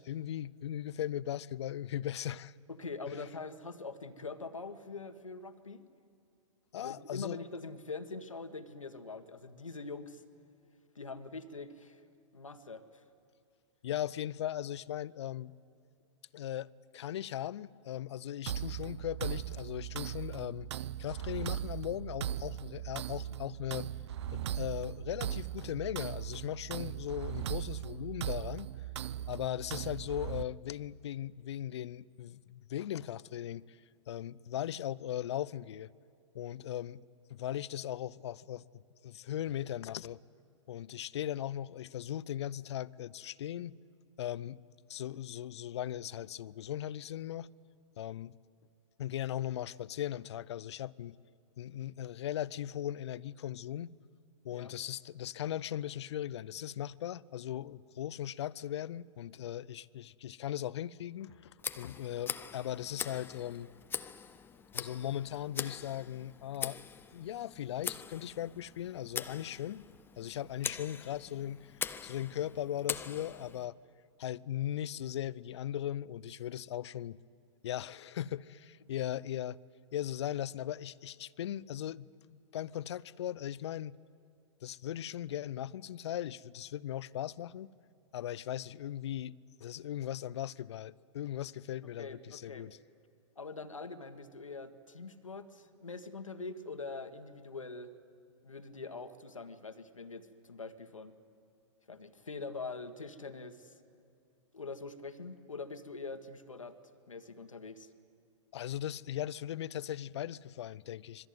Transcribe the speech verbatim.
Irgendwie, irgendwie gefällt mir Basketball irgendwie besser. Okay, aber das heißt, hast du auch den Körperbau für, für Rugby? Ah, also immer wenn ich das im Fernsehen schaue, denke ich mir so, wow, also diese Jungs, die haben richtig Masse. Ja, auf jeden Fall. Also ich meine, ähm, äh, kann ich haben. Ähm, also ich tue schon körperlich, also ich tue schon ähm, Krafttraining machen am Morgen, auch, auch, äh, auch, auch eine äh, relativ gute Menge. Also ich mache schon so ein großes Volumen daran. Aber das ist halt so äh, wegen, wegen, wegen, den, wegen dem Krafttraining, ähm, weil ich auch äh, laufen gehe. Und ähm, weil ich das auch auf, auf, auf, auf Höhenmetern mache und ich stehe dann auch noch, ich versuche den ganzen Tag äh, zu stehen, ähm, so, so, solange es halt so gesundheitlich Sinn macht, ähm, und gehe dann auch nochmal spazieren am Tag. Also ich habe einen, einen, einen relativ hohen Energiekonsum und ja. das ist, das kann dann schon ein bisschen schwierig sein. Das ist machbar, also groß und stark zu werden und äh, ich, ich, ich kann es auch hinkriegen, und, äh, aber das ist halt... Ähm, Also momentan würde ich sagen, ah, ja, vielleicht könnte ich Rugby spielen, also eigentlich schon. Also ich habe eigentlich schon gerade so den, so den Körperbau dafür, aber halt nicht so sehr wie die anderen und ich würde es auch schon, ja, eher, eher, eher so sein lassen. Aber ich, ich, ich bin, also beim Kontaktsport, also ich meine, das würde ich schon gerne machen zum Teil, ich, das würde mir auch Spaß machen, aber ich weiß nicht, irgendwie, das ist irgendwas am Basketball, irgendwas gefällt mir okay, da wirklich okay. sehr gut. Aber dann allgemein, bist du eher teamsportmäßig unterwegs oder individuell würde dir auch zusagen, ich weiß nicht, wenn wir jetzt zum Beispiel von, ich weiß nicht, Federball, Tischtennis oder so sprechen, oder bist du eher teamsportartmäßig unterwegs? Also das, ja, das würde mir tatsächlich beides gefallen, denke ich.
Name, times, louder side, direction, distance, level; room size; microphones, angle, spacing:
voice 1, 0.0-2.5 3.1-3.2 6.7-7.4 13.8-15.5 16.3-20.7 21.0-23.9 24.3-28.7 29.3-33.8 34.1-35.9 36.3-37.0 37.3-38.6 39.0-40.2 40.7-43.8 44.2-44.6 44.9-47.5 48.0-48.3 49.0-51.2 51.6-53.9 54.4-63.7 64.7-66.8 67.1-69.9 70.2-73.8 74.2-77.2 77.6-79.6 79.9-84.0 84.6-87.7 88.1-92.8 108.5-111.3, left 11 dB, 60° left, 0.6 m, -38 dB
voice 2, 2.7-5.9 6.8-10.2 10.9-12.0 12.3-13.0 54.5-54.7 92.0-92.7 93.3-97.9 98.4-101.1 101.9-103.7 104.5-106.8 107.1-107.9, left 3 dB, 85° left, 1.6 m, -44 dB
sound 1, 18.5-30.4, right 11 dB, 60° right, 0.7 m, -39 dB
Tick, 61.6-73.7, left 6 dB, 15° left, 0.7 m, -42 dB
25.5 x 22.0 x 9.5 m
figure-of-eight pair, 105°, 16 cm